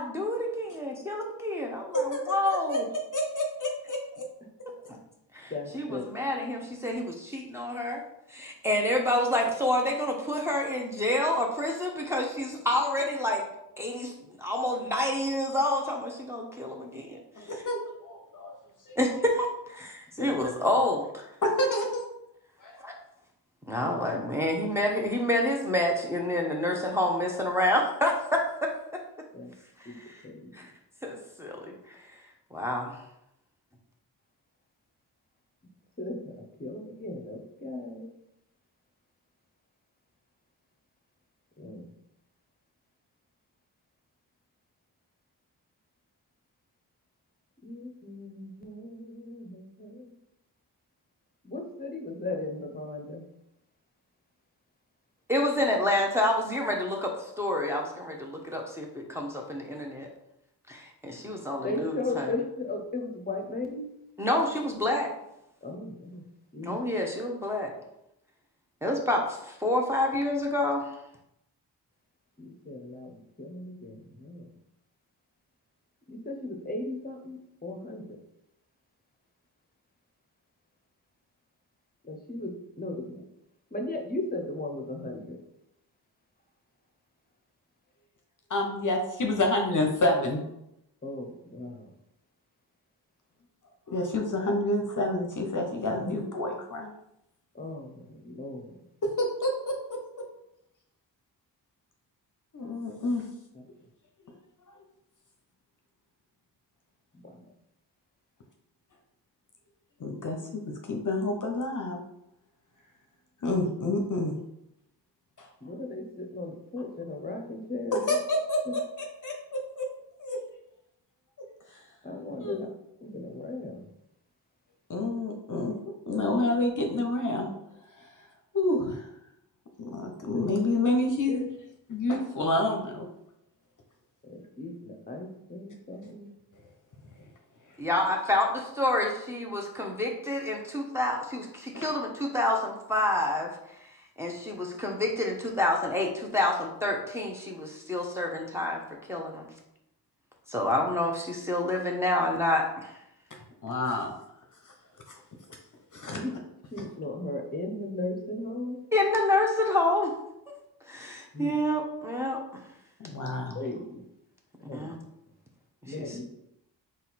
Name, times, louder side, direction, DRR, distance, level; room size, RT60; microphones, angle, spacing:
voice 1, 0.0-2.9 4.9-5.0 5.3-8.0 8.3-13.4 13.8-14.1 14.4-17.2 19.0-21.3 22.8-22.9 23.7-29.0 29.8-30.2 30.5-30.7 31.0-32.2 32.5-33.0 55.3-60.1 60.7-62.3 64.2-65.1 66.6-67.7 68.8-70.9 137.8-143.9 144.2-148.8 149.1-149.5 150.5-153.0 158.9-160.1 160.9-162.4 164.7-165.0 165.8-166.2, left 1 dB, 5° right, -1 dB, 0.9 m, -28 dB
voice 2, 1.9-2.8 3.1-4.3 17.4-18.6 18.9-19.0 21.4-22.0 22.6-22.7 88.5-90.4 93.9-96.9 99.0-100.0 102.5-103.2 110.0-110.6 110.9-112.0 113.4-114.3 115.4-115.5 118.1-119.3 119.8-119.9 120.2-120.4 121.7-121.8 122.4-122.6 124.9-125.7 126.1-127.5 128.0-128.1 128.5-129.1 129.8-131.4 131.9-133.1 141.8-141.9 153.6-154.1 155.1-155.2 155.9-156.2 163.0-163.6, left 2 dB, 45° left, 2 dB, 0.8 m, -28 dB
voice 3, 5.5-6.0 20.2-20.4 23.8-23.9 29.3-29.5 29.8-30.0 30.2-30.5 36.0-38.1 41.6-41.9 47.6-50.1 51.4-53.2 61.6-63.9 65.6-66.2 66.5-66.8 72.4-74.5 76.1-78.2 82.1-83.2 83.7-85.4 91.0-91.9 97.5-98.7 107.1-107.4 115.6-118.1 118.7-118.8 122.0-122.7 123.0-123.8 130.3-130.4 131.3-131.4 134.3-136.3 156.1-156.4 156.7-158.8 161.3-161.5 163.5-164.0 164.7-165.0 165.9-166.2, left 2 dB, 20° left, 3 dB, 0.9 m, -37 dB
4.0 x 2.5 x 4.1 m, 0.81 s
cardioid pair, 50°, 43 cm